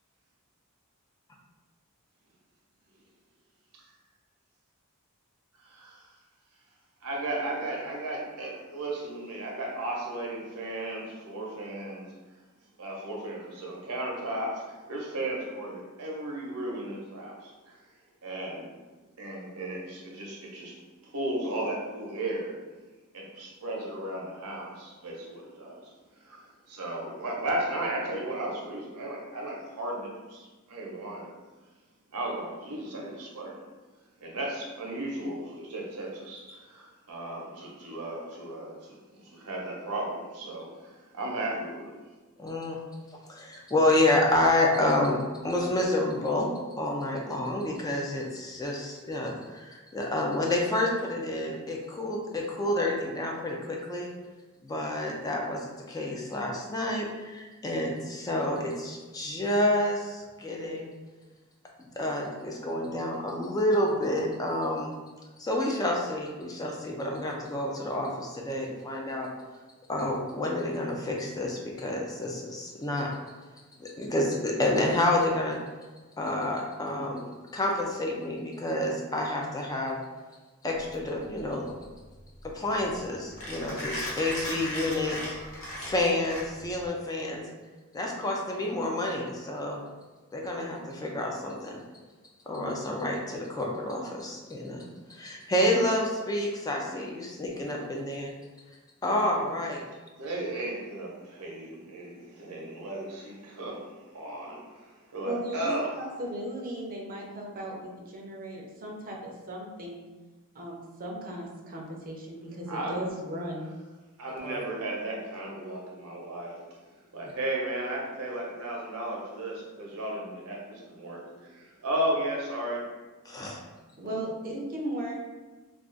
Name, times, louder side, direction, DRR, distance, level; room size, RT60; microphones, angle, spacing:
voice 1, 7.0-12.0 12.8-17.8 18.2-18.7 19.2-22.6 23.1-31.3 32.1-33.6 34.2-41.9 100.2-106.0 112.7-113.0 114.2-116.8 117.1-122.9, right 1 dB, 80° right, -1 dB, 0.7 m, -35 dB
voice 2, 42.4-42.8 43.3-45.2 45.4-46.5 46.8-54.1 54.6-60.9 62.0-64.9 65.4-69.3 69.9-73.1 73.8-75.6 76.2-80.0 80.6-81.7 82.5-85.2 85.8-87.4 87.9-89.8 90.3-91.8 92.5-94.8 95.1-98.3 99.0-99.8 114.4-114.6 123.2-123.6 124.0-124.2, left 1 dB, 15° left, -1 dB, 0.3 m, -29 dB
Mechanisms, 80.8-86.9, left 1 dB, 65° left, 1.0 m, -37 dB
voice 3, 105.2-110.0 110.5-113.7 124.0-125.3, right 1 dB, 40° right, -1 dB, 0.5 m, -36 dB
2.4 x 2.4 x 3.7 m, 1.3 s
head